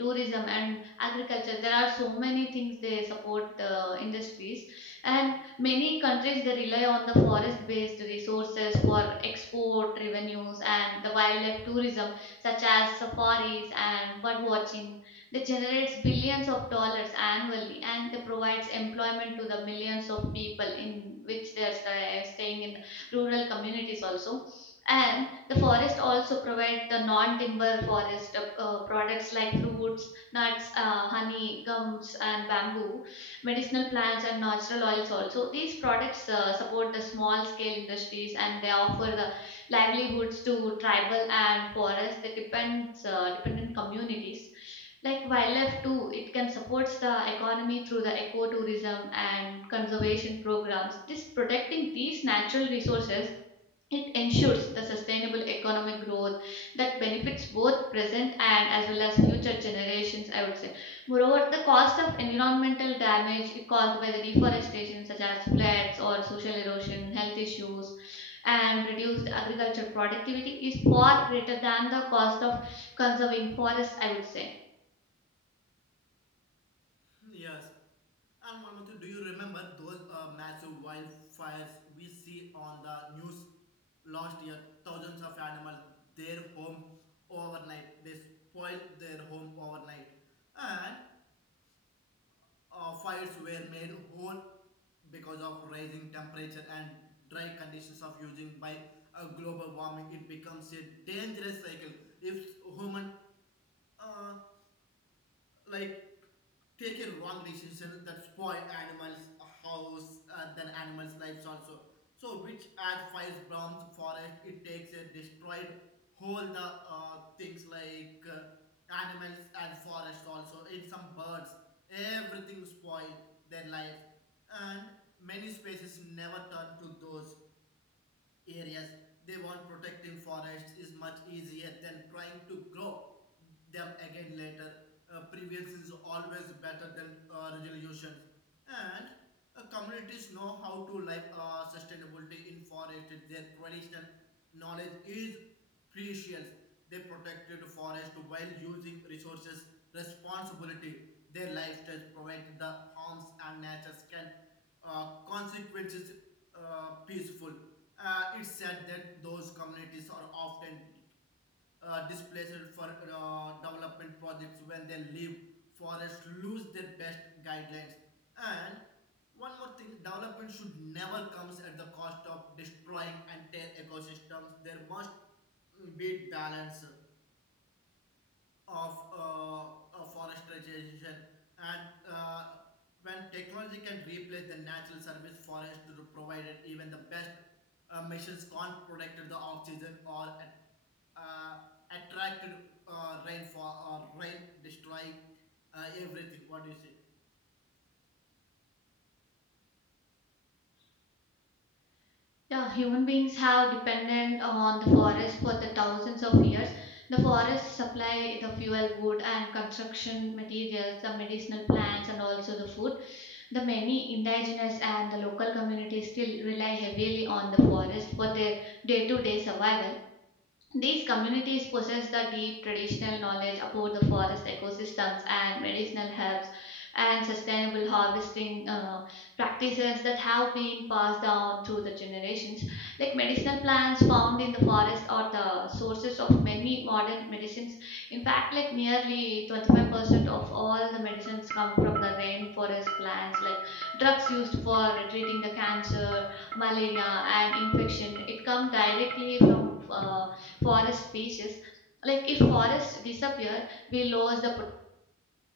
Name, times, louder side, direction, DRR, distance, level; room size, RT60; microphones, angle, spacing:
voice 1, 0.0-53.3 53.9-74.5 202.5-219.9 220.7-251.7 252.0-254.6, left 3 dB, 60° left, 2 dB, 0.7 m, -29 dB
voice 2, 77.2-77.7 78.4-83.4 84.0-86.9 87.3-88.2 88.5-90.1 90.5-91.0 92.7-94.5 95.0-98.9 99.1-103.2 104.0-104.4 105.6-106.0 106.8-111.8 112.2-115.8 116.2-118.5 118.9-121.5 121.9-124.0 124.5-127.3 128.5-128.9 129.2-133.0 133.4-134.8 135.1-138.2 138.7-139.1 139.5-144.1 144.5-145.4 145.9-146.5 146.9-149.6 149.9-151.0 151.3-154.4 154.8-156.2 156.5-157.7 158.0-161.0 161.8-165.4 165.8-167.9 168.4-168.8 169.3-175.1 175.7-176.9 178.7-181.2 181.6-182.6 183.0-187.3 187.9-190.6 191.2-195.2 195.7-196.9, left 2 dB, 85° left, 4 dB, 1.0 m, -44 dB
sound 1, 241.1-250.9, right 2 dB, 45° right, 0.6 m, -38 dB
6.9 x 3.2 x 5.2 m, 0.81 s
head